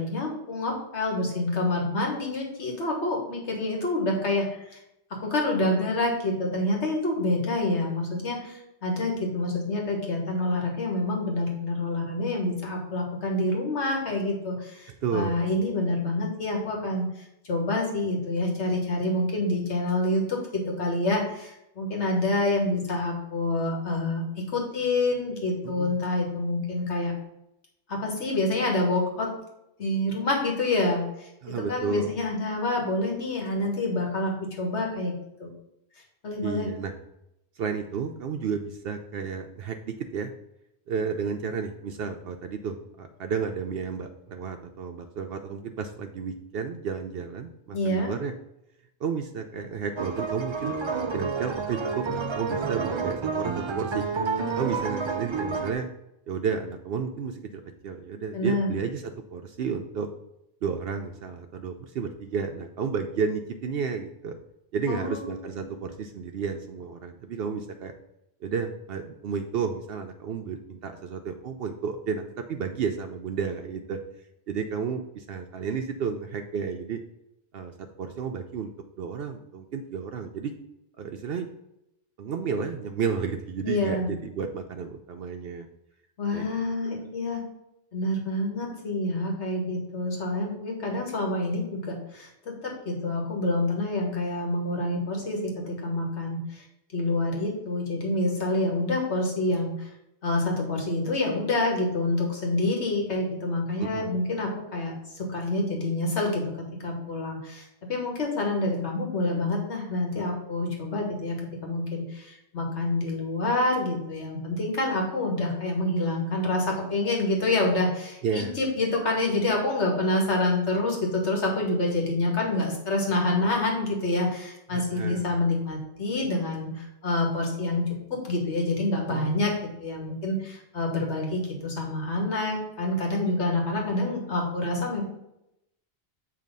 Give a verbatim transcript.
Nyapu, ngepel, bersihin kamar mandi, nyuci, itu aku mikirnya itu udah kayak, aku kan udah gerak gitu, ternyata itu beda ya, maksudnya ada gitu, maksudnya kegiatan olahraga yang memang benar-benar olahraga yang bisa aku lakukan di rumah, kayak gitu. Betul. Wah, ini benar banget sih, aku akan coba sih gitu ya, cari-cari mungkin di channel YouTube gitu kali ya. Mungkin ada yang bisa aku, eee, ikutin gitu, Mhm. entah itu mungkin kayak, apa sih, biasanya ada workout di rumah gitu ya, itu Heeh, kan betul. biasanya ada, wah boleh nih, ah, nanti bakal aku coba kayak gitu. Boleh boleh. Iya. Nah, selain itu kamu juga bisa kayak nge-hack dikit ya, eee, dengan cara nih, misal kalau tadi tuh, eee, kadang ada mie ayam bak lewat atau bakso lewat atau mungkin pas lagi weekend jalan-jalan, makan di Iya. luar ya, kamu bisa kayak nge-hack walaupun kamu mungkin finansial oke cukup lah, kamu bisa beli kayak satu orang satu porsi. Kamu bisa ngatasin kayak misalnya, ya udah anak kamu mungkin masih kecil-kecil, ya udah dia Bener. beli aja satu porsi untuk dua orang misal atau dua porsi bertiga. Nah, kamu bagian nyicipinnya gitu. Jadi nggak harus Oh. makan satu porsi sendirian semua orang, tapi kamu bisa kayak, ya udah, eee, mau itu, misal anak kamu be minta sesuatu, "Oh mau itu, oke nanti tapi bagi ya sama bunda," kayak gitu. Jadi kamu bisa kalian di situ nge-hack-nya. Jadi, eee, satu porsi kamu bagi untuk dua orang atau mungkin tiga orang. Jadi, eee, istilahnya ngemil ya, nyemil gitu, jadi nggak Iya. jadi buat makanan utamanya, kayak Wah, gitu. iya, benar banget sih ya kayak gitu. Soalnya mungkin kadang selama ini juga tetap gitu, aku belum pernah yang kayak mengurangi porsi sih ketika makan di luar itu. Jadi misal ya udah porsi yang, eee, satu porsi itu ya udah gitu untuk sendiri kayak gitu. Makanya Mhm. mungkin aku kayak sukanya jadi nyesel gitu ketika pulang. Tapi mungkin saran dari kamu boleh banget nah nanti aku coba gitu ya ketika mungkin makan di luar gitu, yang penting kan aku udah kayak menghilangkan rasa kepengen gitu ya, udah Iya. icip gitu kan ya, jadi aku nggak penasaran terus gitu, terus aku juga jadinya kan nggak stres nahan-nahan gitu ya, masih Heeh. bisa menikmati dengan, eee, porsi yang cukup gitu ya, jadi nggak banyak gitu ya, mungkin, eee, berbagi gitu sama anak, kan kadang juga anak-anak kadang aku rasa mem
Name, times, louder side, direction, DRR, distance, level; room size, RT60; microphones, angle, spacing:
voice 1, 0.0-4.8 5.1-17.1 17.5-27.1 27.9-29.3 29.8-35.1 35.4-35.5 36.2-36.7 47.7-48.1 58.3-58.7 64.9-65.8 83.6-84.1 86.2-87.4 87.9-96.6 96.9-99.9 100.2-106.4 106.8-107.6 107.9-111.4 111.6-127.8 128.1-129.5 129.8-135.0, left 2 dB, 85° left, 0 dB, 1.7 m, -27 dB
voice 2, 15.0-15.4 25.6-26.0 31.4-32.1 36.4-36.9 37.6-40.3 40.9-48.3 49.0-50.8 51.1-54.1 54.5-55.9 56.3-60.1 60.6-64.4 64.7-67.9 68.4-74.0 74.5-77.0 77.5-78.7 79.0-80.5 81.0-81.5 82.2-85.7 86.3-86.5 103.8-104.1 118.2-118.5 124.7-125.3 129.1-129.5, right 6 dB, 65° right, 5 dB, 0.7 m, -32 dB
sound 1, 50.0-55.7, right 4 dB, 45° right, 0.4 m, -30 dB
7.7 x 2.8 x 5.2 m, 0.84 s
omnidirectional pair, 1.1 m